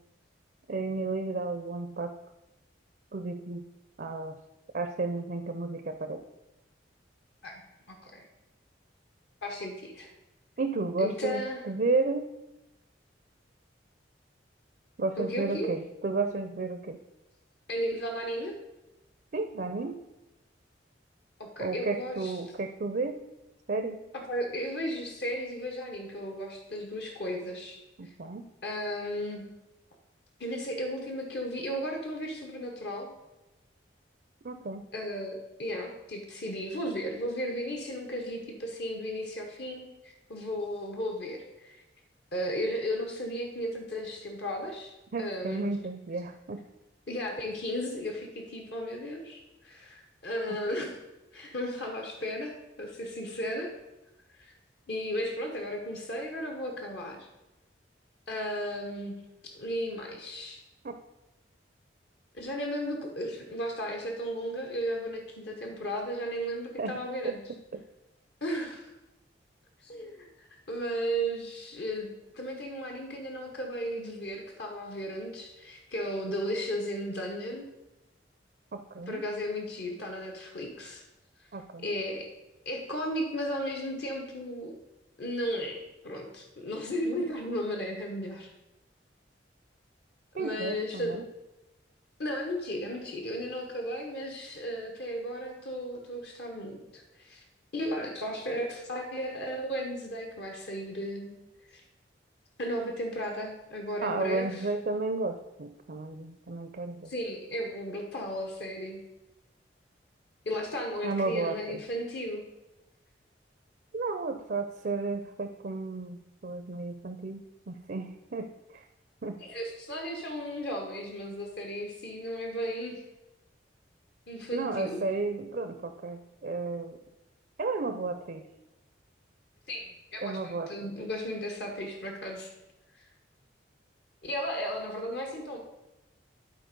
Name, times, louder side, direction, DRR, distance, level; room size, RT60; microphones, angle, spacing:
voice 1, 0.7-2.2 3.1-3.7 4.0-4.4 4.7-6.2 10.6-12.3 15.0-17.0 19.3-20.0 21.6-23.2 23.7-24.0 28.0-28.4 34.4-34.9 45.1-46.6 50.5-50.6 60.8-61.0 66.8-66.9 67.2-67.4 67.7-67.8 78.7-79.2 81.5-81.9 90.4-91.2 104.0-107.1 111.0-111.8 113.9-118.9 119.2-119.4 124.5-127.0 127.6-128.5 130.2-130.7, right 3 dB, 50° right, 7 dB, 0.5 m, -33 dB
voice 2, 7.9-8.2 9.4-10.1 11.0-11.6 15.2-15.7 17.7-18.5 21.4-22.4 24.1-28.1 28.6-29.5 30.4-33.1 34.9-41.8 42.3-44.9 45.2-45.7 47.1-51.0 51.3-53.7 54.4-54.5 54.9-57.2 58.3-59.2 59.4-60.6 62.3-67.4 68.4-68.9 69.8-77.7 79.1-81.0 81.8-82.3 82.6-84.8 85.2-88.5 90.4-91.2 92.2-97.4 97.7-101.3 101.7-101.8 102.6-104.7 107.0-109.0 110.4-112.4 119.4-123.0 124.3-125.0 129.7-132.5 134.2-135.6, equal, 60° left, 2 dB, 1.0 m, -35 dB
11.5 x 4.1 x 5.2 m, 0.99 s
head